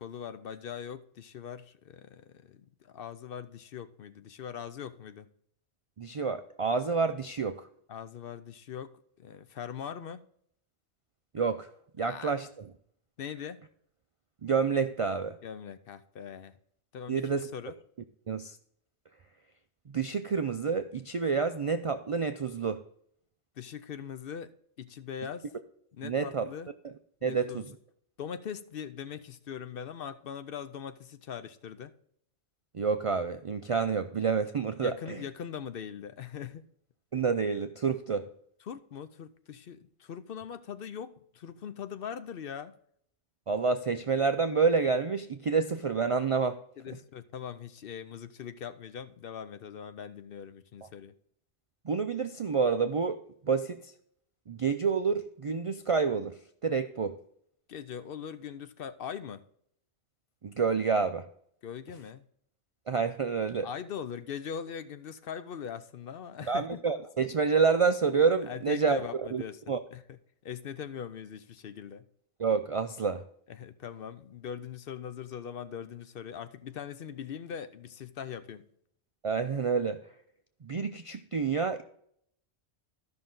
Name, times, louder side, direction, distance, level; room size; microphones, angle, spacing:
voice 1, 0.0-5.3 7.9-10.2 12.0-12.3 13.2-13.6 15.4-16.5 16.9-17.7 23.6-24.5 24.8-25.5 25.9-26.7 27.3-27.6 28.2-31.9 34.8-36.6 38.7-42.7 46.8-51.1 57.7-59.4 61.6-62.3 63.6-66.8 68.5-70.2 70.4-72.1 73.5-78.7, left 8 dB, 60° left, 0.8 m, -41 dB
voice 2, 6.0-7.7 11.3-11.7 12.0-12.7 14.4-15.4 17.1-17.5 18.3-18.6 19.9-22.8 26.0-26.5 27.2-27.7 32.7-35.2 37.1-38.3 43.5-46.6 51.8-53.9 54.5-57.2 60.4-61.3 62.9-63.7 66.5-69.0 69.3-69.4 69.7-69.8 72.4-73.2 79.2-80.0 80.6-81.8, right 5 dB, 55° right, 0.3 m, -28 dB
13.5 x 5.8 x 3.8 m
omnidirectional pair, 1.1 m